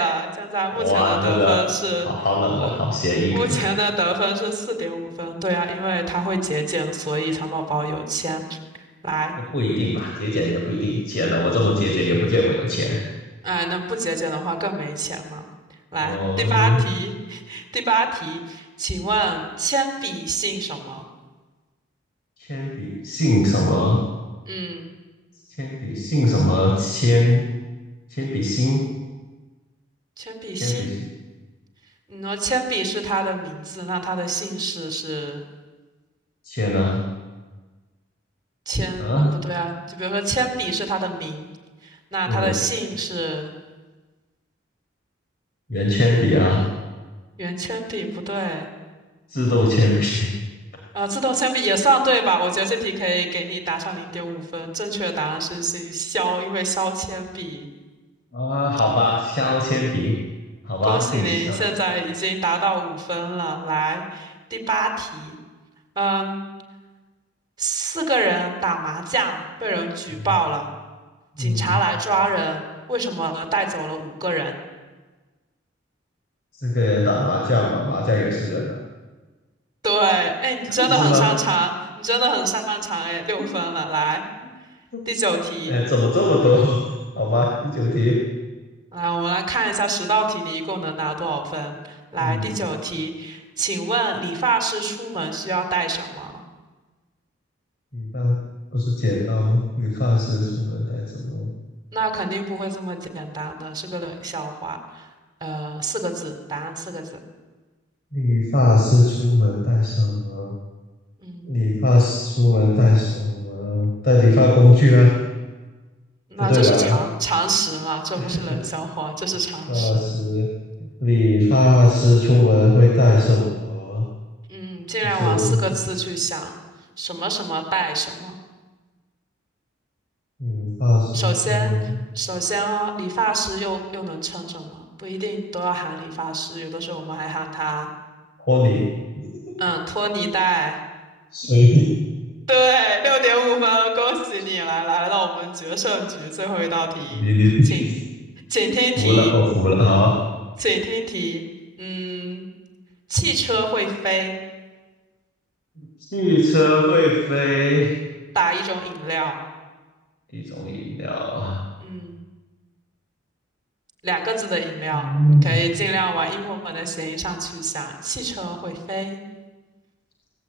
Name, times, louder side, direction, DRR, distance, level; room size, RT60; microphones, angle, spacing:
voice 1, 0.0-2.1 2.6-2.8 3.3-8.5 9.0-9.3 13.4-15.5 15.9-21.1 24.5-24.9 30.2-31.1 32.1-35.4 38.7-41.5 42.1-43.5 47.4-48.7 50.9-57.7 60.8-65.4 66.0-66.5 67.6-70.7 71.4-74.5 79.8-84.2 85.1-85.8 88.9-96.4 101.9-105.1 105.4-107.1 111.2-111.5 116.3-120.1 124.5-126.5 127.0-128.4 131.1-131.7 132.1-137.9 139.6-140.8 142.5-147.2 147.7-147.9 148.5-149.3 150.6-151.4 151.8-152.5 153.1-154.4 158.3-159.4 161.8-162.2 164.0-169.2, right 2 dB, 25° right, 5 dB, 4.2 m, -25 dB
voice 2, 0.7-1.6 2.0-3.7 9.4-13.1 16.0-16.8 22.4-24.0 25.6-27.4 28.1-28.8 30.6-31.1 36.4-37.0 39.0-39.3 42.3-42.6 45.7-46.6 49.3-50.3 58.3-60.2 60.7-61.6 71.4-71.7 76.5-78.8 80.8-81.3 83.4-83.5 84.9-85.1 85.7-86.8 87.2-88.2 92.2-92.6 97.9-98.4 98.7-101.5 108.1-110.6 111.4-115.2 116.4-117.0 118.2-118.6 119.7-120.5 120.8-124.1 125.0-125.6 130.4-132.1 138.4-138.9 139.2-139.6 141.3-141.9 147.1-147.9 149.0-150.2 155.8-157.9 160.3-161.6 164.9-165.6, left 2 dB, 55° left, 0 dB, 4.5 m, -19 dB
26.0 x 20.0 x 9.2 m, 1.3 s
head